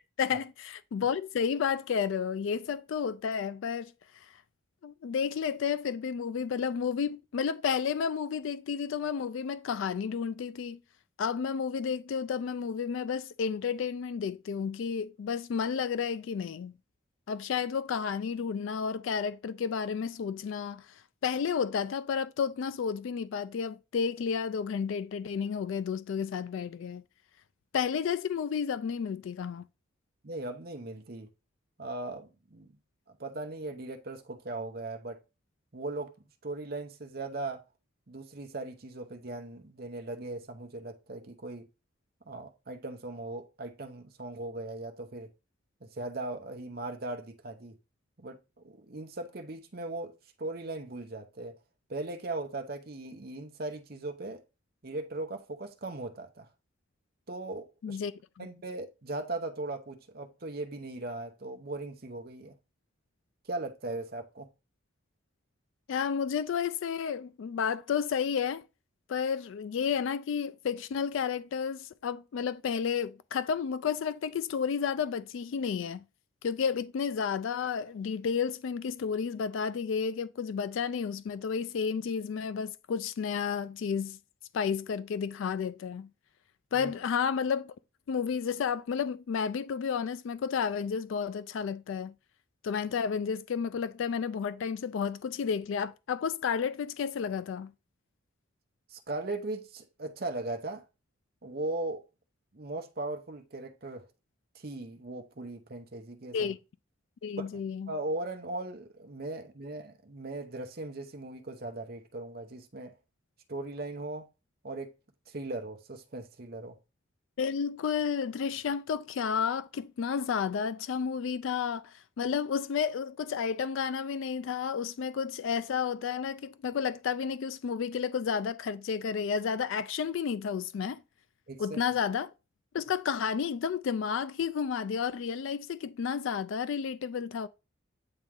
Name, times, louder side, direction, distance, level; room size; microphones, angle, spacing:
voice 1, 0.2-3.9 4.8-10.8 11.2-16.7 17.3-20.9 21.2-27.0 27.7-29.7 57.8-58.5 65.9-68.6 69.1-76.0 76.4-84.2 84.5-86.1 86.7-87.7 88.1-92.1 92.6-97.7 106.3-106.6 107.2-107.9 117.4-131.0 131.6-132.3 132.7-137.5, left 6 dB, 65° left, 0.3 m, -31 dB
voice 2, 30.2-31.3 31.8-32.7 33.1-35.2 35.7-36.1 36.4-37.6 38.1-41.7 42.3-45.3 45.8-47.8 48.2-48.4 48.6-51.6 51.9-54.4 54.8-56.5 57.3-58.0 58.4-62.6 63.5-64.5 86.7-86.9 98.9-100.8 101.4-102.0 102.5-104.0 104.5-106.5 107.5-112.9 113.5-114.3 114.6-114.9 115.3-116.8 131.5-131.8, right 2 dB, 45° right, 0.8 m, -38 dB
8.9 x 3.0 x 3.7 m
head